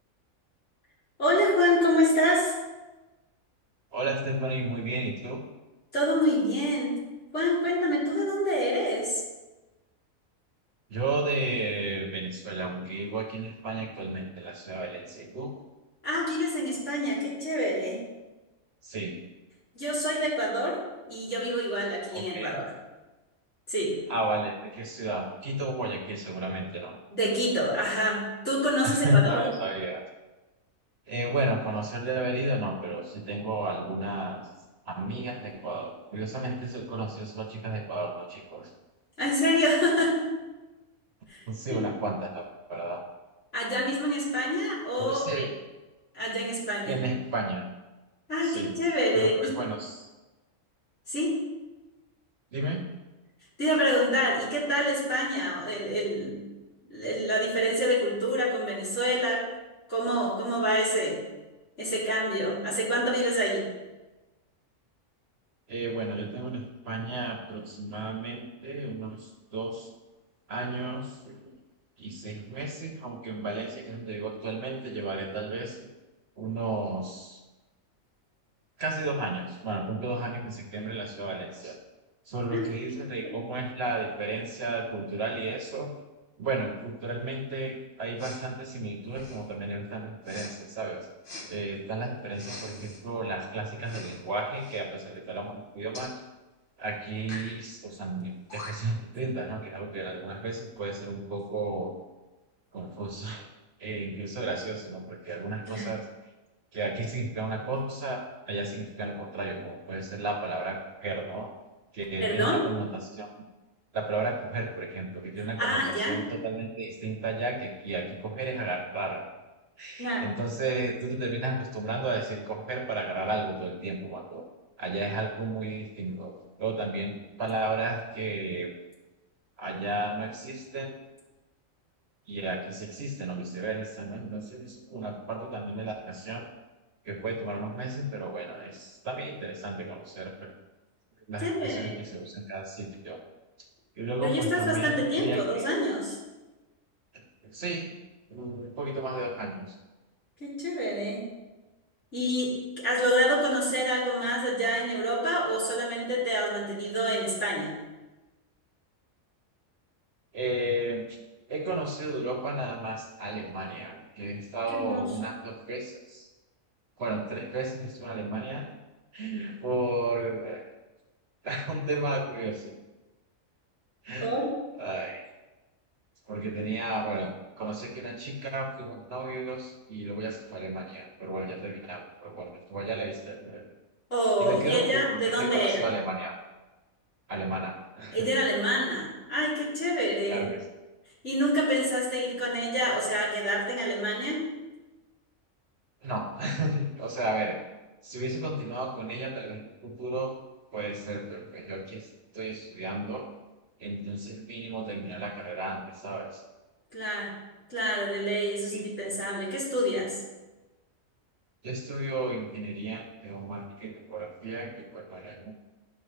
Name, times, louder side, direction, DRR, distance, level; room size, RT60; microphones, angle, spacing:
voice 1, 1.2-2.5 5.9-7.0 7.3-9.2 16.0-18.0 19.7-20.8 21.1-22.7 23.7-24.0 27.1-29.4 39.2-40.3 41.3-41.4 41.7-41.8 43.5-45.5 46.1-47.0 48.3-49.5 51.1-51.4 53.6-56.4 56.9-59.4 59.9-61.2 61.8-63.7 82.5-82.7 105.7-105.9 112.2-112.6 115.6-116.3 120.0-120.3 141.4-142.1 144.2-146.2 150.4-151.2 152.1-157.7 164.7-165.0 174.2-174.5 184.1-185.8 188.1-190.4 191.2-194.5 206.9-207.3 207.7-210.1, equal, 60° left, -8 dB, 3.5 m, -27 dB
voice 2, 3.9-5.5 10.9-15.7 18.8-19.2 22.1-22.6 24.1-27.0 28.8-30.0 31.1-34.5 34.9-38.7 41.5-43.0 45.0-45.5 46.8-47.7 48.4-48.8 49.1-50.1 52.5-52.9 65.7-69.9 70.5-71.5 72.0-75.9 76.4-77.4 78.8-81.8 82.3-85.9 86.4-91.1 91.5-96.1 96.8-101.9 102.7-103.5 103.8-106.1 106.7-111.5 111.9-113.3 113.9-119.2 119.8-124.5 124.8-128.7 129.6-131.1 132.3-136.5 137.0-140.5 141.3-143.2 143.6-143.7 144.0-145.7 147.1-147.9 148.3-149.8 160.3-161.2 161.5-166.3 167.0-168.8 169.1-170.7 171.4-172.8 174.0-174.4 174.8-175.3 176.3-177.3 177.6-183.7 184.4-186.3 187.3-188.4 190.2-190.6 196.0-197.6 198.0-200.4 200.7-203.3 203.8-206.4 208.6-208.8 211.6-215.5, right 2 dB, 55° right, 3 dB, 1.0 m, -33 dB
Respiratory sounds, 88.2-88.4 89.1-89.5 90.2-90.5 91.2-91.5 92.3-93.0 93.8-94.2 94.5-94.8 95.9-96.1 97.2-97.5 98.2-98.3 98.5-99.0, left 2 dB, 40° left, 1.3 m, -43 dB
11.0 x 6.0 x 3.2 m, 1.1 s
omnidirectional pair, 1.4 m